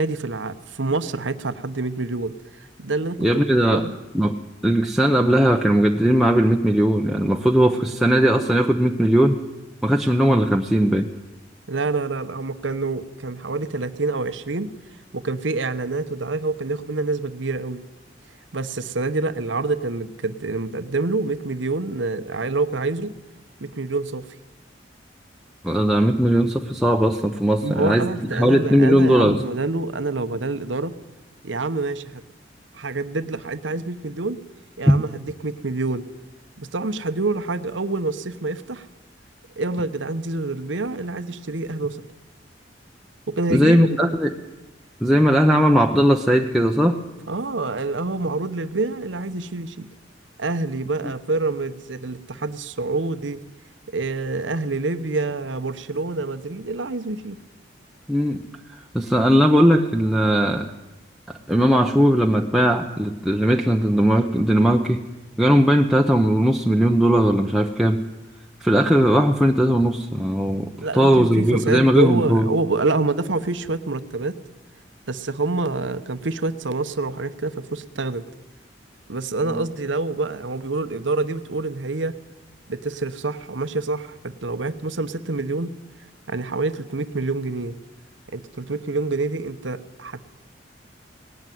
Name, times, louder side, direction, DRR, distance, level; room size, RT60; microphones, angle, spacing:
voice 1, 0.0-4.0 11.7-14.7 15.1-17.8 18.5-23.1 23.6-24.3 27.6-31.0 31.4-32.2 32.7-34.4 34.8-36.1 36.6-38.9 39.6-42.0 43.3-44.1 47.3-49.9 50.4-53.4 53.9-57.4 70.8-74.4 75.1-78.2 79.1-82.2 82.7-85.7 86.3-87.8 88.3-90.3, right 3 dB, 85° right, 11 dB, 1.0 m, -27 dB
voice 2, 3.2-3.8 4.1-4.3 4.6-9.4 9.8-11.1 25.6-28.1 28.3-29.4 34.9-35.0 43.5-44.3 45.0-47.0 58.1-58.4 58.9-60.7 61.5-65.0 65.4-68.0 68.6-72.5 79.5-79.6, equal, ahead, 0 dB, 0.9 m, -18 dB
19.5 x 17.5 x 9.3 m, 1.0 s
head